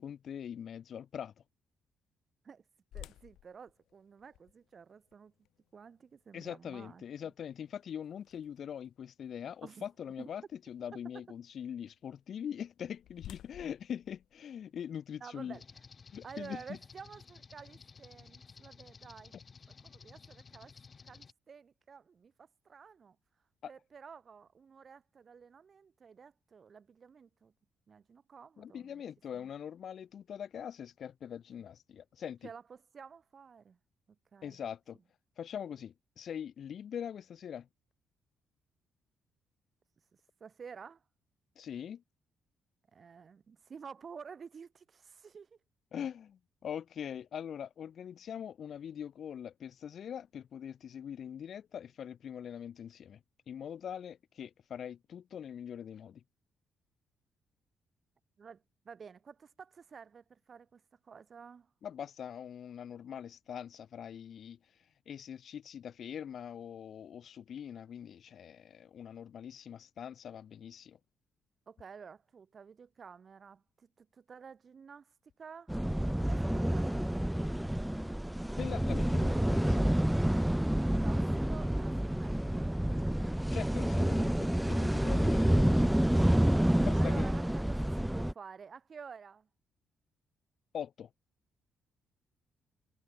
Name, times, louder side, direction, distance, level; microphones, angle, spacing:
voice 1, 0.0-1.3 6.3-10.4 10.7-15.6 16.1-16.8 28.6-32.5 34.4-35.0 35.4-37.7 41.6-42.0 45.9-53.2 53.5-56.2 61.8-64.6 65.1-71.0 78.6-80.0 83.5-86.0 86.8-87.4 90.7-91.1, left 8 dB, 60° left, 0.8 m, -42 dB
sound 1, 2.9-8.9 9.4-9.5 10.1-10.3 12.4-15.1, left 13 dB, 85° left, 1.8 m, -55 dB
voice 2, 2.9-5.3 5.7-7.3 9.6-9.8 10.2-10.3 11.1-11.2 15.2-15.6 16.2-19.3 19.8-20.7 21.0-23.2 23.7-27.5 27.9-29.0 29.3-29.5 32.4-33.8 34.1-34.6 40.4-41.0 42.9-45.6 58.4-61.7 71.7-75.8 76.1-76.9 80.8-83.2 86.6-89.5, right 6 dB, 45° right, 2.2 m, -51 dB
sound 2, 15.5-21.3, left 5 dB, 40° left, 1.5 m, -54 dB
sound 3, 75.7-88.3, right 1 dB, 5° right, 0.4 m, -28 dB
cardioid pair, 90°, 0 cm